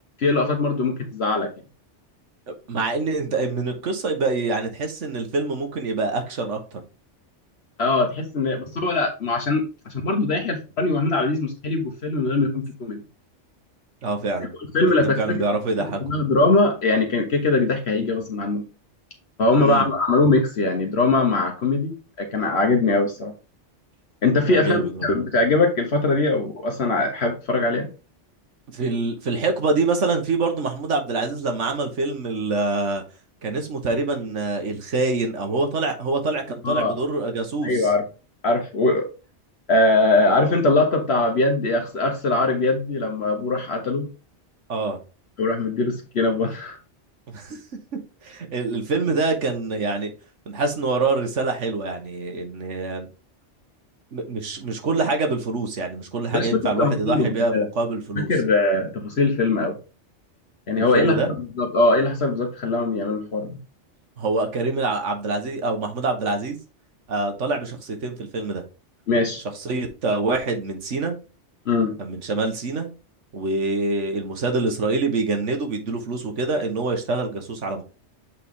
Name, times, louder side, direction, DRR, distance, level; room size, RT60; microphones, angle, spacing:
voice 1, 0.2-1.5 7.8-13.0 14.7-15.3 16.0-18.6 19.4-23.3 24.2-27.9 36.6-36.9 37.6-38.0 38.4-39.1 39.7-44.1 45.4-46.8 56.3-57.7 58.2-59.7 60.7-63.6 69.1-69.4 71.7-72.0, left 2 dB, 60° left, 2 dB, 1.3 m, -21 dB
voice 2, 2.5-6.6 14.0-14.5 15.0-16.0 19.6-19.9 24.4-25.1 28.7-33.0 33.4-37.9 44.7-45.0 47.3-47.6 48.2-50.1 50.5-53.1 54.1-58.3 60.8-61.3 64.2-66.6 67.1-68.6 69.6-71.2 72.0-72.9 73.3-77.8, right 3 dB, 80° right, 5 dB, 1.6 m, -25 dB
7.4 x 4.2 x 3.6 m, 0.32 s
omnidirectional pair, 1.2 m